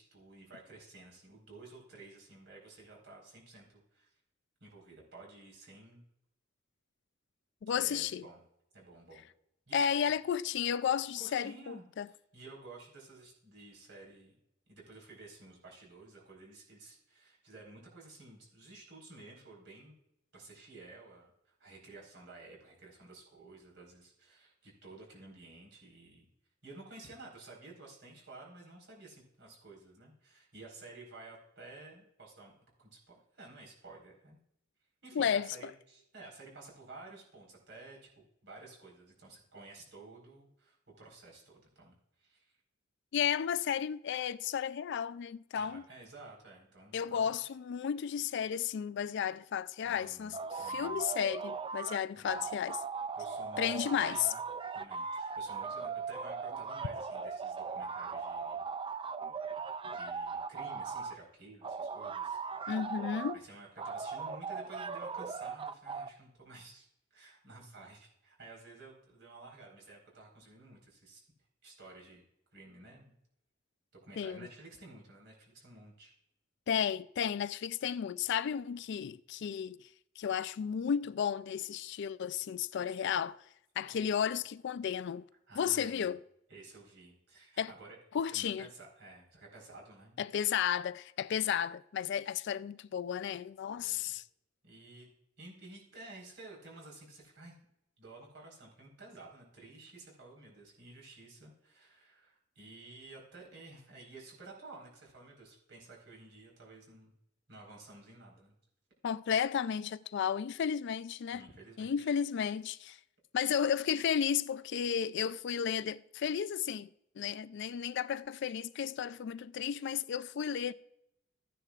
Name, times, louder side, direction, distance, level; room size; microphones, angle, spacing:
voice 1, 0.0-4.1 4.6-6.0 7.7-8.4 8.7-9.2 9.7-9.8 11.2-14.3 14.7-20.0 20.3-26.3 26.6-32.5 32.8-34.4 35.0-42.5 45.5-47.5 49.8-51.0 52.2-52.4 53.2-54.3 54.7-58.6 59.8-62.4 63.3-71.2 71.6-72.2 72.5-73.1 74.0-76.1 83.8-84.0 85.5-86.1 86.5-88.0 88.3-90.2 93.7-94.0 94.6-95.1 95.4-97.5 98.0-107.1 107.5-108.5 111.3-112.1 112.5-112.6, right 2 dB, 65° right, 4.4 m, -53 dB
voice 2, 7.6-8.3 9.7-12.1 35.2-35.6 43.1-45.8 46.9-52.8 53.6-54.3 62.7-63.4 74.2-74.5 76.7-79.8 80.2-83.4 83.8-85.2 85.6-86.2 87.6-87.7 88.1-88.7 90.2-94.2 109.0-111.5 111.8-113.0 113.3-116.9 117.2-120.7, left 8 dB, 60° left, 0.3 m, -33 dB
sound 1, 50.3-52.0 52.3-61.2 61.6-63.4 63.8-66.1, right 5 dB, 25° right, 0.4 m, -39 dB
15.0 x 9.7 x 2.4 m
head